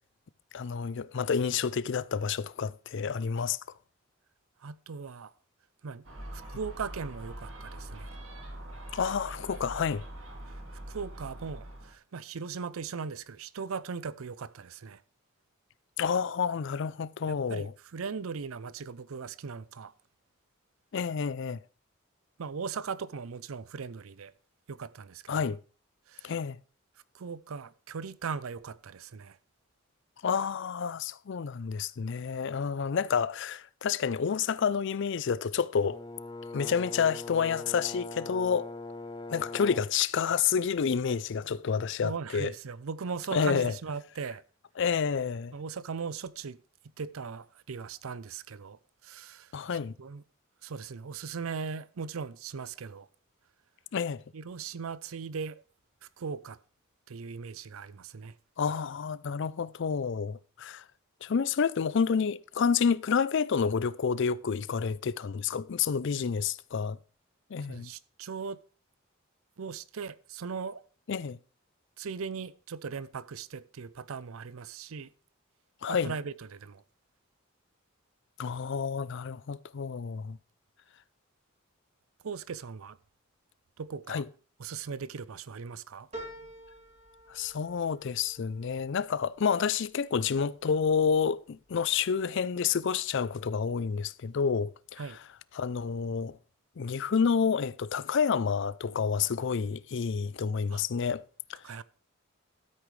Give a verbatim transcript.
あの、よまた印象的だった場所とかってありますか？あとは、まあ、福岡県も良かったですね。ああー、福岡、はい。福岡も、まあ、広島と一緒なんですけど、人がとにかく良かったですね。ああ、なるほやっぱりど。フレンドリーな街が僕が好きなのか、ええ、ええ、ええ、まあ、大阪とかももちろんフレンドリーで良かったんですけど、はい。ええ。福岡、距離感が良かったですね。ああ、そうなんですね。ああ、なんか、確かに大阪のイメージだとちょっと、めちゃめちゃ人は優しいけど、なんか距離が近すぎるイメージがちょっと私あそうなんでって。すよ。僕もそう感じてしえまって、え、ええ、まあ大阪もしょっちゅう行ってたりはしたんですけど、はい。そうそうですね、おすすめもちろんしますけど、ええ。広島ついで福岡っていうイメージがありますね。ああ、なるほど。ちなみにそれってもう本当に完全にプライベートのご旅行でよく行かれてたんですか？そのビジネスとか。ええ、出張をして、そのええ、ついでにちょっと連泊してっていうパターンもありますし、まあ、はい。プライベートででも、ああ、なるほど。コウスケさんはどこかはい。おすすめできる場所ありますか？そうですね。なんか、まあ私結構地元の周辺で過ごしちゃうことが多いんですけど、はい。あの、岐阜の、えっと、高山とかはすごいいいと思いますね。高山。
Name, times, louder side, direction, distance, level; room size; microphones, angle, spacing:
voice 1, 0.5-3.6 8.9-10.0 16.0-17.7 20.9-21.6 25.3-25.6 26.2-26.6 30.2-36.0 36.5-38.7 39.3-42.5 43.3-43.7 44.8-45.5 49.5-49.9 53.9-54.2 58.6-60.8 61.2-67.0 67.5-67.9 71.1-71.4 75.8-76.1 78.4-80.4 84.1-84.2 87.3-95.0 95.5-96.4 96.8-101.2 101.5-101.6, left 6 dB, 60° left, 0.4 m, -29 dB
voice 2, 4.6-5.3 5.8-6.0 6.3-8.1 10.9-15.0 17.3-19.9 22.4-24.3 24.7-25.5 26.1-26.3 27.1-29.4 42.0-44.4 45.5-46.6 47.0-50.2 50.6-53.1 54.3-55.6 56.2-56.6 57.1-58.3 66.2-66.3 67.7-68.6 69.6-70.8 72.0-75.1 75.9-76.8 82.2-83.0 83.8-84.2 84.6-86.1 95.0-95.2 100.7-100.8 101.6-101.8, right 5 dB, 85° right, 0.5 m, -39 dB
Gull seagull, 6.0-11.9, right 1 dB, 70° right, 2.2 m, -43 dB
Brass instrument, 35.8-40.0, left 2 dB, 20° left, 0.8 m, -41 dB
sound 1, 86.1-90.9 91.4-92.1 92.4-92.5, right 1 dB, 35° right, 4.2 m, -49 dB
13.0 x 8.2 x 3.2 m
head